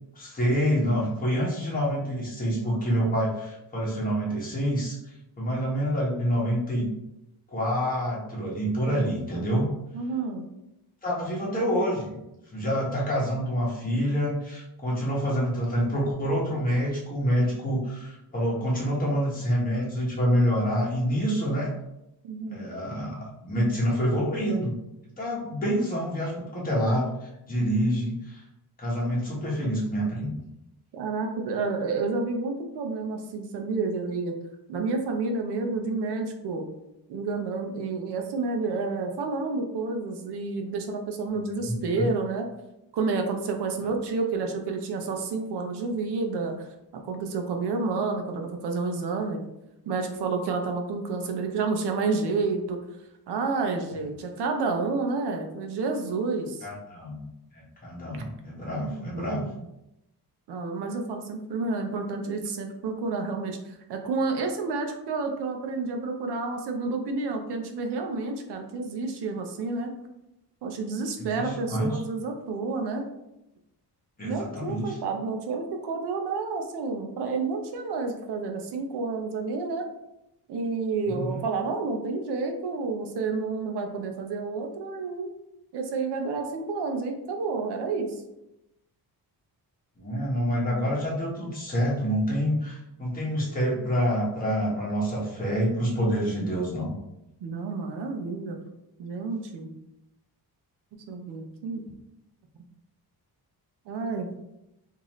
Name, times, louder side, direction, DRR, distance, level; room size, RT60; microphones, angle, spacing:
voice 1, 0.1-5.0 5.4-6.9 7.5-9.7 11.0-12.2 12.5-21.7 22.5-24.7 25.2-28.4 28.8-30.3 41.6-42.1 56.6-57.3 57.5-59.5 71.2-71.9 74.2-75.0 81.1-81.5 90.0-96.9, equal, 20° left, -5 dB, 1.3 m, -27 dB
voice 2, 9.9-10.5 22.2-22.7 30.9-34.3 34.7-36.7 37.1-42.5 42.9-46.7 46.9-49.4 49.8-52.8 53.3-56.7 58.7-59.6 60.5-69.9 70.6-73.1 74.2-79.8 80.5-85.3 85.7-88.2 97.4-98.6 99.0-99.7 101.1-101.8 103.9-104.3, right 4 dB, 90° right, 4 dB, 0.8 m, -30 dB
3.9 x 2.8 x 3.1 m, 0.88 s
wide cardioid pair, 150°, 39 cm